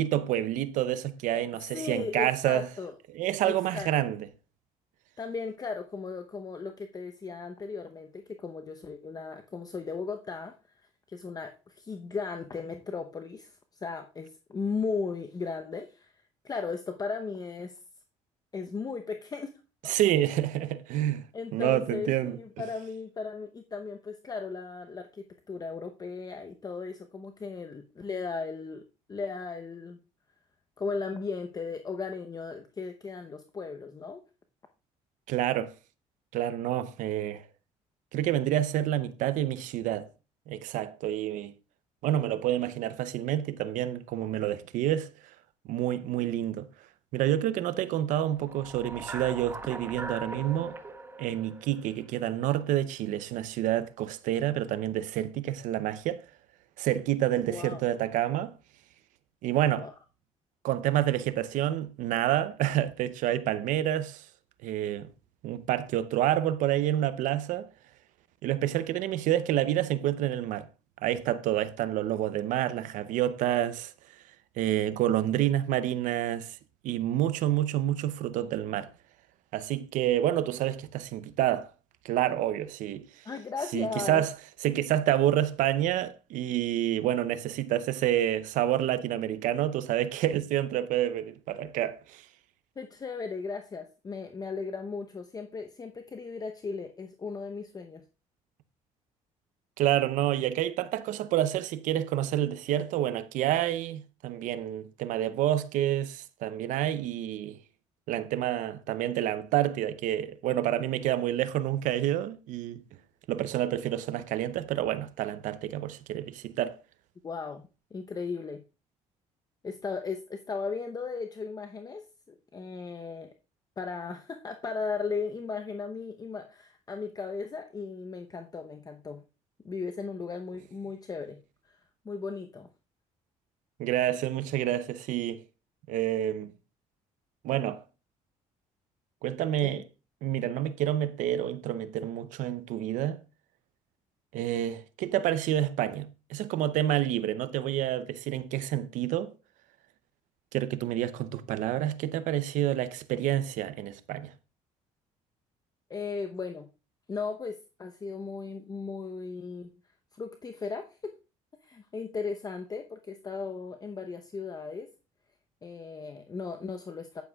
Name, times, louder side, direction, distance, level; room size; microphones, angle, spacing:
voice 1, 0.0-2.7 3.1-4.3 19.8-21.2 21.5-22.4 35.3-35.7 36.3-37.4 38.1-40.1 40.5-41.5 42.0-45.1 45.7-46.7 47.1-50.8 51.2-56.3 56.8-58.5 59.4-59.9 60.6-64.2 64.6-65.1 65.4-67.7 68.4-70.7 71.0-73.9 74.6-76.6 76.8-78.9 79.5-81.7 82.0-83.0 83.7-84.3 84.6-92.2 99.8-107.6 108.1-112.8 113.3-116.8 133.8-135.4 135.9-136.5 137.4-137.8 139.2-139.8 140.2-143.2 144.3-149.3 150.5-154.3, right 12 dB, 80° right, 0.7 m, -28 dB
voice 2, 1.7-2.9 3.4-3.9 5.2-17.8 18.5-19.5 19.8-19.9 21.3-30.0 30.8-34.2 57.5-57.8 59.7-59.9 83.2-84.3 92.8-98.0 117.2-117.6 117.9-118.6 119.6-123.3 123.8-129.2 129.6-131.4 131.6-132.7 139.6-139.8 155.9-156.7 157.1-159.7 160.1-161.1 161.6-164.9 165.6-167.2, left 4 dB, 30° left, 0.8 m, -36 dB
sound 1, 48.3-52.6, right 3 dB, 20° right, 1.1 m, -41 dB
10.5 x 9.4 x 2.3 m
cardioid pair, 100°, 13 cm